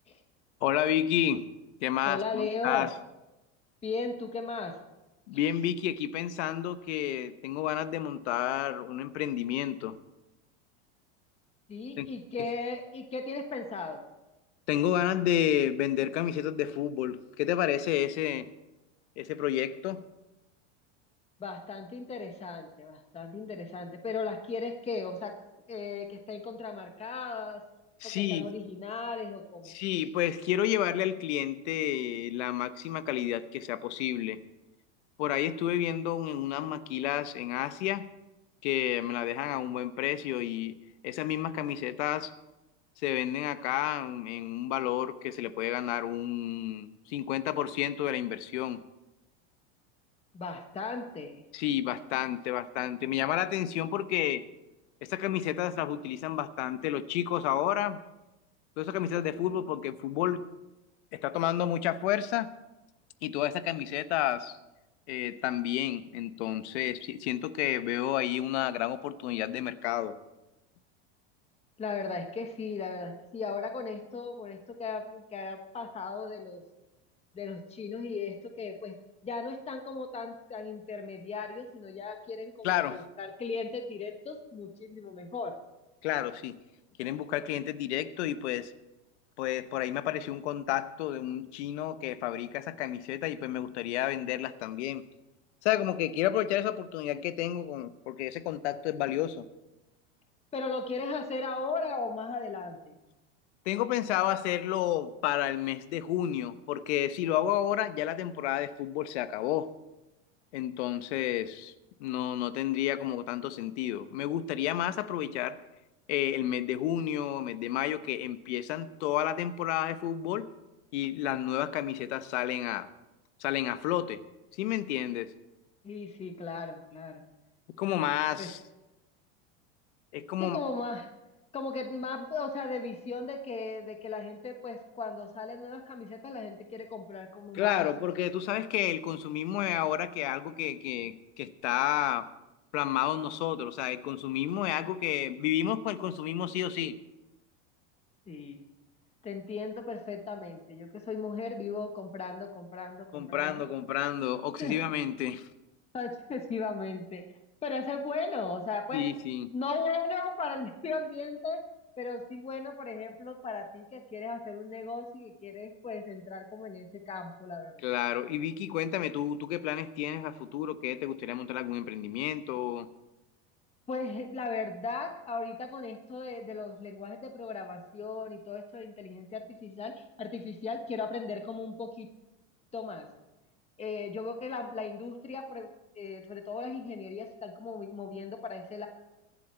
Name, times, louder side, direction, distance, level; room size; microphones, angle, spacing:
voice 1, 0.6-1.4 1.8-2.9 5.3-10.0 12.0-12.1 14.7-18.5 19.2-20.0 28.0-28.5 29.6-34.4 35.2-38.1 38.6-40.8 41.0-42.3 43.0-48.8 51.5-54.4 55.0-58.0 58.8-60.5 61.1-62.5 63.2-64.6 65.1-70.2 82.6-83.1 86.0-86.6 87.0-88.7 89.4-95.0 95.6-99.5 103.7-109.7 110.5-111.7 112.0-115.6 116.1-120.5 120.9-122.9 123.4-124.2 124.6-125.3 127.7-128.6 130.1-130.6 137.5-142.3 142.7-147.0 153.1-155.5 158.9-159.5 167.8-172.9, left 12 dB, 70° left, 1.0 m, -31 dB
voice 2, 2.0-2.9 3.8-4.8 11.7-14.0 21.4-25.3 25.7-27.6 28.0-29.7 50.3-51.4 71.8-76.6 77.3-78.9 79.2-85.5 100.5-103.0 125.8-127.2 128.4-128.5 130.4-131.1 131.5-137.9 148.3-148.6 149.2-153.6 154.6-154.8 155.9-157.2 157.6-159.0 159.5-161.6 162.0-167.9 173.9-182.1 182.7-183.1 183.8-185.7 185.9-188.9, left 4 dB, 15° left, 1.2 m, -37 dB
23.5 x 8.1 x 4.4 m
supercardioid pair, 130°, 35 cm